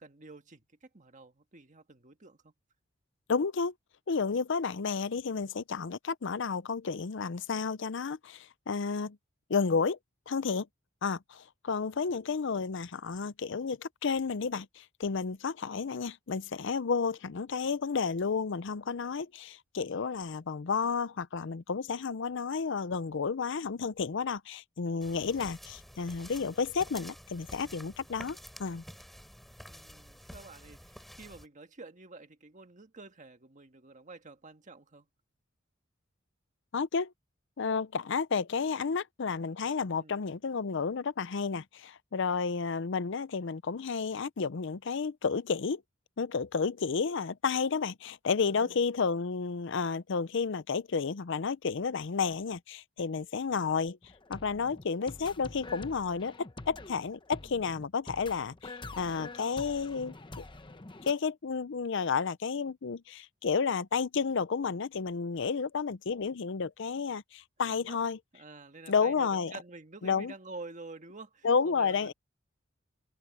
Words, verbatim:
cần điều chỉnh cái cách mở đầu nó tùy theo từng đối tượng không? Đúng chứ. Ví dụ như với bạn bè đi thì mình sẽ chọn cái cách mở đầu câu chuyện làm sao cho nó, à, gần gũi, thân thiện. Ờ, còn với những cái người mà họ, kiểu như, cấp trên mình đi bạn, thì mình có thể là nha, mình sẽ vô thẳng cái vấn đề luôn, mình hông có nói, kiểu là, vòng vo hoặc là mình cũng sẽ hông có nói, ờ, gần gũi quá, hổng thân thiện quá đâu. Mình nghĩ là, à, ví dụ với sếp mình á, thì mình sẽ áp dụng cái cách đó. Ờ. Ừm, theo bạn thì khi mà mình nói chuyện như vậy thì cái ngôn ngữ cơ thể của mình nó có đóng vai trò quan trọng không? Có chứ, ờ, cả về cái ánh mắt là mình thấy là một trong Ừm. những cái ngôn ngữ nó rất là hay nè. Rồi, ờ, mình á thì mình cũng hay áp dụng những cái cử chỉ, những cử cử chỉ ở tay đó bạn. Tại vì đôi khi thường, ờ, thường khi mà kể chuyện hoặc là nói chuyện với bạn bè á nha, thì mình sẽ ngồi, hoặc là nói chuyện với sếp đôi khi cũng ngồi nữa, ít ít thể ít khi nào mà có thể là, à, cái cái cái, ưm, ưm, g gọi là, cái, ưm, kiểu là, tay chân đồ của mình á, thì mình nghĩ là lúc đó mình chỉ biểu hiện được cái, a, tay thôi. À, nên là Đúng tay thôi, rồi, còn chân mình lúc ấy mình đúng. đang ngồi rồi, đúng không? Đúng Không phải rồi, là đang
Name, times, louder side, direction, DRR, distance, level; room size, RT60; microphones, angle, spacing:
voice 1, 0.0-2.5 29.7-35.1 39.9-40.2 48.4-48.9 58.9-59.4 67.6-68.0 68.3-72.1, right 3 dB, 40° right, 1.5 m, -49 dB
voice 2, 3.3-3.7 4.1-9.2 9.5-10.0 10.3-10.7 11.0-28.8 36.7-37.1 37.6-45.8 46.2-54.0 54.3-60.4 61.0-68.2 68.9-69.5 70.0-70.3 71.4-72.1, left 5 dB, 65° left, 0.6 m, -31 dB
sound 1, 25.0-31.5, equal, ahead, 7.2 m, -50 dB
sound 2, 54.0-61.1, left 2 dB, 25° left, 1.0 m, -46 dB
open air
head